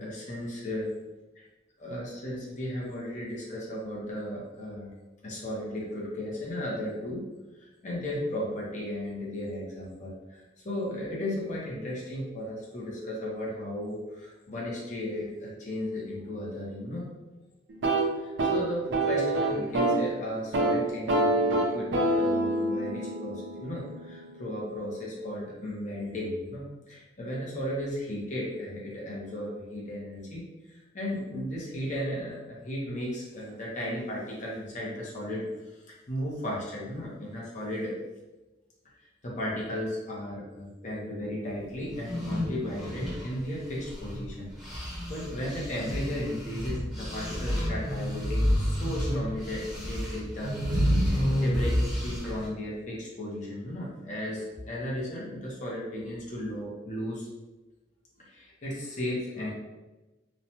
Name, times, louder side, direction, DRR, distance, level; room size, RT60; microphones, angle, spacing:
voice 1, 0.0-0.9 1.8-4.9 5.2-7.3 7.6-17.1 18.1-30.4 30.9-35.4 35.7-38.0 39.2-44.7 45.1-50.5 51.1-57.3 58.2-59.5, left 1 dB, 40° left, -4 dB, 0.6 m, -35 dB
sound 1, 17.7-20.1 20.4-20.8 21.1-24.9, right 2 dB, 75° right, 0.5 m, -27 dB
sound 2, 41.9-44.3 44.6-52.5, equal, ahead, 0.9 m, -29 dB
3.0 x 2.1 x 2.8 m, 1.1 s
head